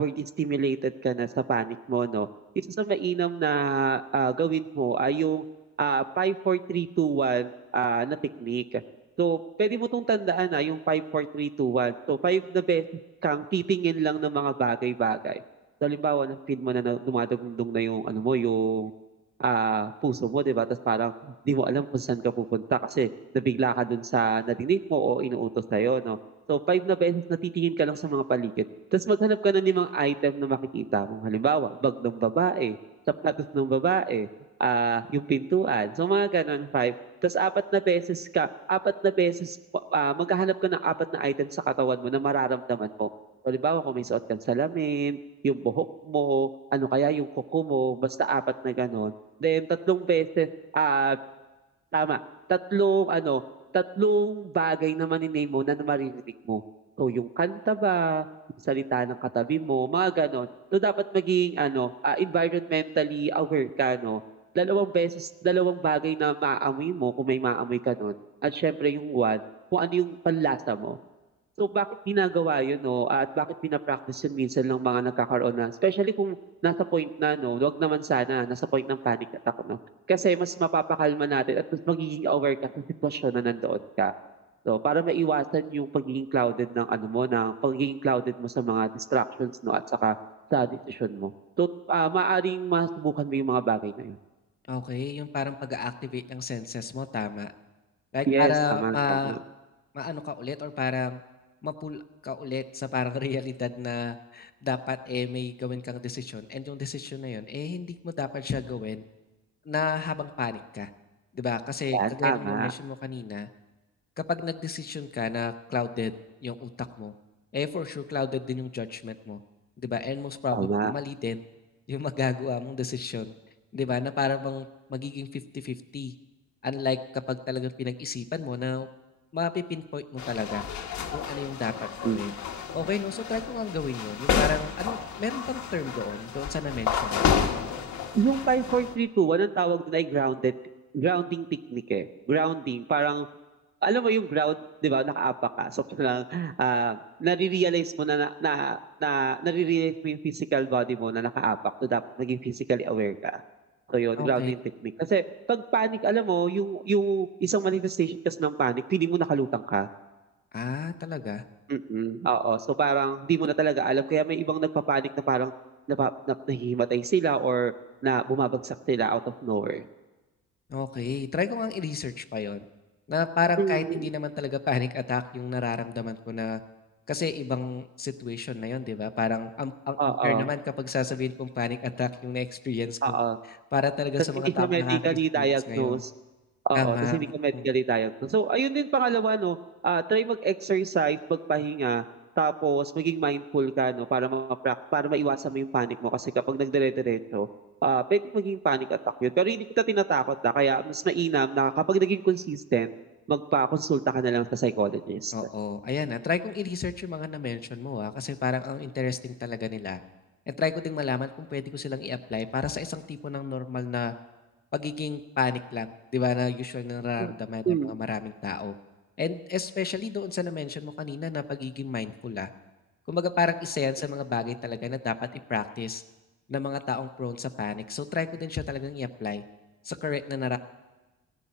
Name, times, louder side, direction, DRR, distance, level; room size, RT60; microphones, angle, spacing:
voice 1, 0.0-2.3 2.6-5.4 5.8-8.8 9.2-12.8 13.2-15.4 15.8-18.9 19.4-23.1 23.3-26.2 26.5-28.6 28.9-32.8 33.2-34.3 34.6-36.9 37.2-39.6 39.9-43.1 43.4-45.2 45.4-49.1 49.4-50.5 50.7-51.2 51.9-52.2 52.5-53.4 53.7-56.2 56.5-56.6 57.0-58.3 58.6-64.2 64.5-68.1 68.4-69.4 69.7-71.0 71.6-76.4 76.6-79.3 79.6-79.8 80.1-84.1 84.6-90.2 90.5-91.3 91.6-94.2 98.3-99.4 111.9-112.7 120.5-120.9 132.0-132.2 138.1-140.5 140.9-143.3 143.8-153.4 153.9-155.2 155.5-159.9 161.7-165.5 165.9-167.7 168.0-169.8 173.6-174.1 180.0-180.5 183.0-183.4 184.4-186.1 186.7-189.6 189.8-192.0 192.4-197.5 197.8-202.9 203.3-205.3 217.2-217.3 217.7-217.9, right 6 dB, 35° right, 13 dB, 0.5 m, -26 dB
voice 2, 94.7-97.5 98.1-99.4 99.9-101.2 101.6-109.0 109.7-110.9 111.3-113.5 114.2-116.1 116.4-117.1 117.5-119.4 119.8-121.4 121.9-123.3 123.7-126.1 126.6-127.0 127.3-128.9 129.3-130.6 131.1-132.3 132.7-137.3 154.2-154.5 160.5-161.4 170.7-172.6 173.1-176.6 177.1-183.2 183.7-186.0 186.7-187.2 187.5-187.7 205.3-210.0 210.5-214.1 214.7-218.7 219.2-222.5 223.1-226.0 226.5-229.4 229.8-230.6, left 5 dB, 30° left, 11 dB, 0.7 m, -31 dB
sound 1, 130.2-138.9, left 7 dB, 70° left, 1.2 m, -30 dB
16.0 x 6.9 x 9.6 m, 1.1 s
cardioid pair, 90°, 30 cm